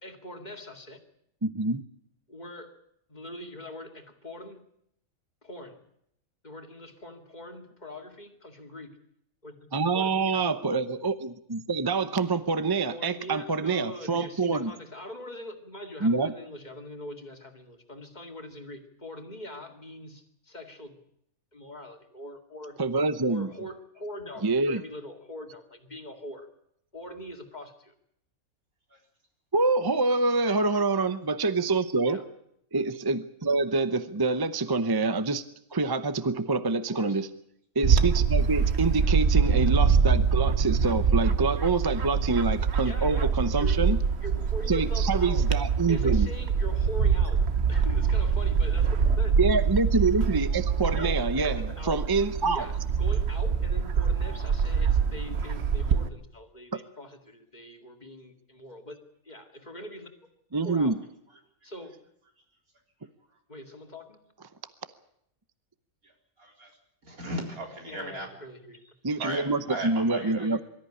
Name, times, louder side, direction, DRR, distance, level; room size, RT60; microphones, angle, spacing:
voice 1, 0.0-1.0 2.3-2.8 3.1-4.6 5.4-5.8 6.4-8.9 9.4-10.5 12.9-21.0 21.5-22.8 23.2-26.5 26.9-27.9 30.4-30.8 32.1-32.2 36.9-37.2 42.8-43.9 44.2-45.4 45.9-47.4 47.7-49.4 50.9-52.1 52.5-60.1 60.6-61.0 61.6-62.0 63.5-64.2 67.9-68.9 70.1-70.6, left 1 dB, 30° left, 4 dB, 2.2 m, -42 dB
voice 2, 1.4-1.9 9.7-14.7 16.0-16.3 22.8-23.5 24.4-24.8 29.5-32.2 32.7-35.4 35.7-37.3 37.8-44.0 44.7-46.3 49.4-52.7 60.5-60.9 69.0-70.6, right 3 dB, 25° right, 12 dB, 0.6 m, -26 dB
Bird / Wind, 37.8-56.1, right 6 dB, 50° right, 1.2 m, -24 dB
voice 3, 66.4-66.8 67.0-68.3 69.2-70.5, right 1 dB, 75° right, 1 dB, 4.5 m, -37 dB
23.5 x 13.5 x 9.9 m, 0.76 s
omnidirectional pair, 1.5 m